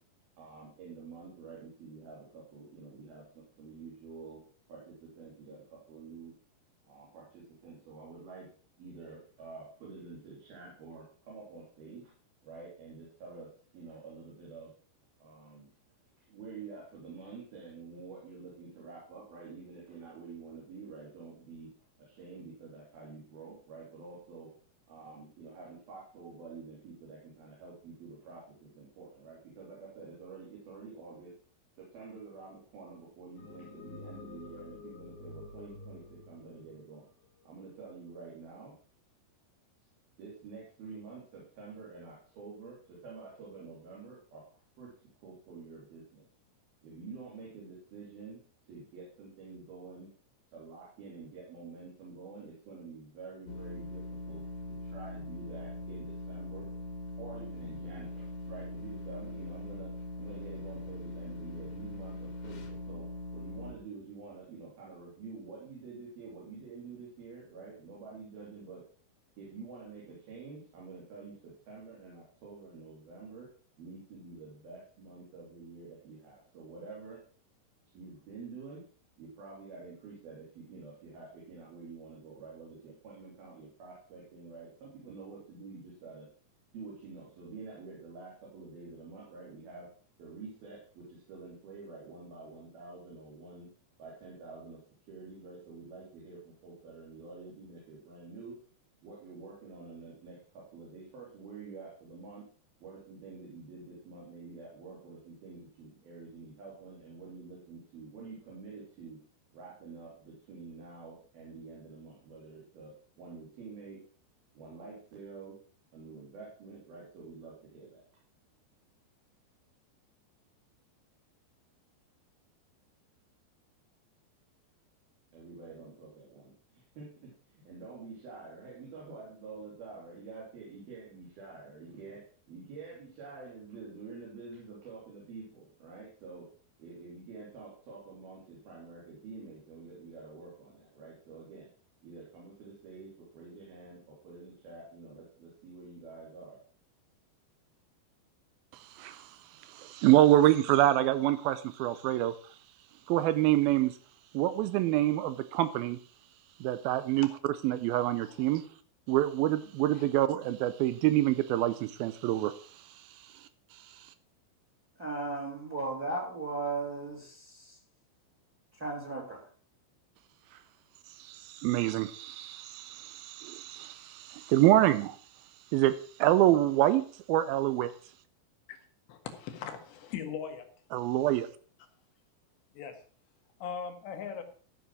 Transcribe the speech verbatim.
Um, in the month, right, we see we have a couple, you know, we have some, some usual participants, we got a couple of new uh, participants, so I would like either uh, put it into chat or come up on stage, right, and just tell us, you know, a little bit of um, where you're at for the month and what you're looking to wrap up, right, even if you're not where you want to be, right, don't be ashamed because that's how you grow, right, but also, um, you know, having foxhole buddies and people that can kind of help you through the process is important, right, because like I said, it's already, it's already August, September's around the corner before you blink to be the end of the year, and if you're going to say, well, twenty twenty-six, I'm going to get it going. I'm going to tell you right now, this next three months, September and October, September, October, and November, are critical for your business. If you don't make a decision to get some things going, to lock in and get momentum going, it's going to be very, very difficult to try to do that in December or even in January, right? If you tell me, you know, I'm going to I'm gonna get it going for the end of the year. These months are critical. So what you want to do is you want to, you know, kind of review what you did this year, what you didn't do this year, right? Nobody's judging, but if you want to make a change, I'm going to tell you September and October and November need to be the best months of the year that you have. So whatever you've been doing, you probably got to increase that if you, you know, if you're happy, if you're not where you want to go, right? Whether it's your appointment count, your prospecting, right? Some people know what to do, you just got to do what you know. So being that we're at the last couple of days of the month, right, we have the reset, which is still in play, right? One by one thousand or one by ten thousand of securities, right? So we'd like to hear from folks that are in the audience, even if you're brand new, what you're working on in the next couple of days. First, where you're at for the month, what are some things that you did this month, maybe that work, what are some things that you, areas you need help on, and what are you looking to, what are you committed to wrapping up between now and the end of the month, whether it's uh, one new teammate, one life sale, a new investment, right? So we'd love to hear that. Everybody don't talk at once. And don't be shy, right? We talk about this all the time, right? You guys can't, you can't be shy, right? You can't, you can't be shy in this business. We're in the business of talking to people, right? So if, if you can't talk, talk amongst your primary teammates, then we, we got to work on that, right? So again, either come up to the stage, or raise your hand, or put it in the chat. You know, let's let's see where you guys are. And while we're waiting for that, I got one question for Alfredo. Go ahead and name names. What was the name of the company that that new person that you have on your team, where, where, did, where did they go and that they didn't even get their license transferred over? Um, well, that was Transamerica. Amazing. Good morning. Is it Ella White or Ella Witt? Eloya. Eloya. Yes. Um, I had a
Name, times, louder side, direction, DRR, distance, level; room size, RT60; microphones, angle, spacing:
voice 1, 0.4-4.4 4.7-6.3 6.8-8.5 8.8-12.1 12.4-14.7 15.2-15.7 16.3-21.7 22.0-24.5 24.9-31.3 31.8-37.1 37.4-38.8 40.2-44.5 44.8-44.9 45.2-46.3 46.8-48.4 48.7-50.1 50.5-54.4 54.8-56.7 57.2-68.8 69.4-73.5 73.8-77.2 77.9-78.8 79.2-86.3 86.7-89.9 90.2-93.7 94.0-98.6 99.0-102.4 102.8-109.2 109.5-114.0 114.5-115.6 115.9-118.0 125.3-136.5 136.8-141.7 142.0-146.6, right 4 dB, 60° right, -4 dB, 4.9 m, -48 dB
sound 1, 33.4-37.8, left 3 dB, 65° left, 3.2 m, -49 dB
sound 2, 53.5-63.7, left 1 dB, 50° left, 2.7 m, -41 dB
voice 2, 149.7-152.3 153.1-153.9 154.3-156.0 156.6-157.3 157.6-158.6 159.1-162.5 171.2-175.2 175.7-177.9 180.9-181.5, right 14 dB, 90° right, 12 dB, 2.1 m, -26 dB
voice 3, 158.2-158.5 159.9-160.1 178.7-178.8 179.1-180.7 182.8-183.0 183.6-184.4, left 7 dB, 85° left, 6 dB, 3.8 m, -39 dB
voice 4, 165.0-167.8 168.8-169.4, right 3 dB, 20° right, -1 dB, 3.5 m, -35 dB
14.0 x 6.8 x 6.1 m, 0.43 s
omnidirectional pair, 5.0 m